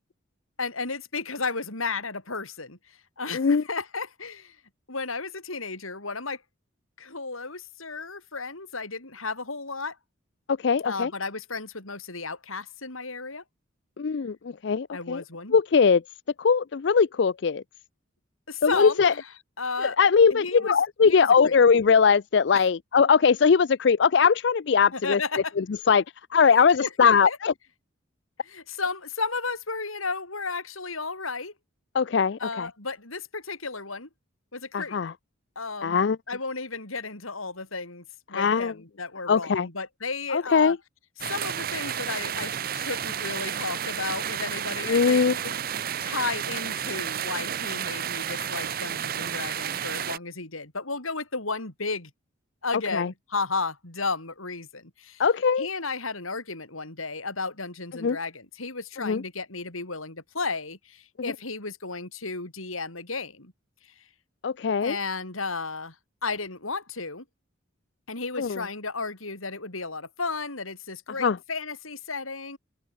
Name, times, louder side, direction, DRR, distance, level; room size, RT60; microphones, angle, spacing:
voice 1, 0.6-4.6 4.9-6.4 7.0-10.0 10.8-13.4 14.9-15.5 18.5-19.3 19.6-20.0 20.3-20.8 21.0-21.6 24.9-25.5 26.8-27.4 28.4-31.5 32.4-34.1 34.5-35.0 35.6-36.0 36.3-40.8 41.2-45.3 46.0-52.1 52.6-55.2 55.6-63.5 63.8-64.0 64.8-66.0 66.2-67.2 68.1-72.6, left 4 dB, 85° left, 5.9 m, -33 dB
voice 2, 3.3-3.6 10.5-11.1 14.0-15.2 15.5-16.0 16.4-17.6 18.6-19.1 19.8-25.2 25.6-26.0 26.3-27.5 31.9-32.7 34.7-35.1 35.8-36.2 38.3-38.7 39.3-39.7 40.3-40.8 44.8-45.4 52.9-53.1 55.2-55.7 58.0-58.2 59.0-59.2 64.4-65.0 68.4-68.6 71.2-71.4, left 5 dB, 55° left, 0.4 m, -21 dB
sound 1, 41.2-50.2, right 9 dB, 45° right, 0.6 m, -31 dB
open air
head